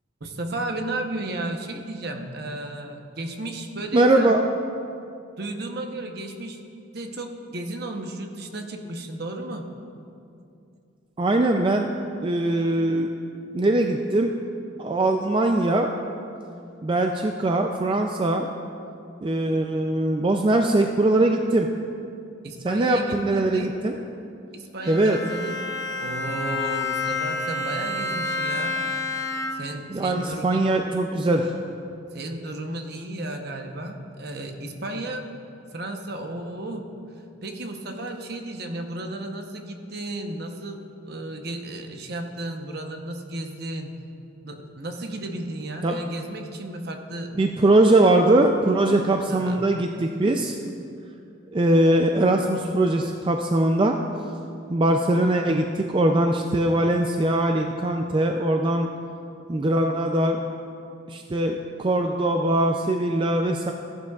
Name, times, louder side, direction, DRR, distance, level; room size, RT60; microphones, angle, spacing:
voice 1, 0.2-4.4 5.4-6.6 6.9-9.7 22.4-23.7 24.5-25.6 26.0-28.8 29.5-30.6 32.1-35.2 35.7-36.9 37.4-44.0 44.4-47.3 47.9-48.0 49.3-49.6, right 1 dB, 55° right, 4 dB, 0.9 m, -33 dB
voice 2, 3.9-4.4 11.2-11.9 12.2-13.1 13.5-14.3 14.8-15.9 16.8-18.5 19.2-21.7 22.6-24.0 24.9-25.2 29.9-31.5 45.8-46.0 47.4-50.6 51.5-54.0 54.7-58.9 59.5-60.4 61.1-63.7, right 1 dB, 25° right, 3 dB, 0.4 m, -21 dB
Bowed string instrument, 24.8-29.9, left 3 dB, 15° left, 0.7 m, -29 dB
15.0 x 11.0 x 2.4 m, 2.5 s
head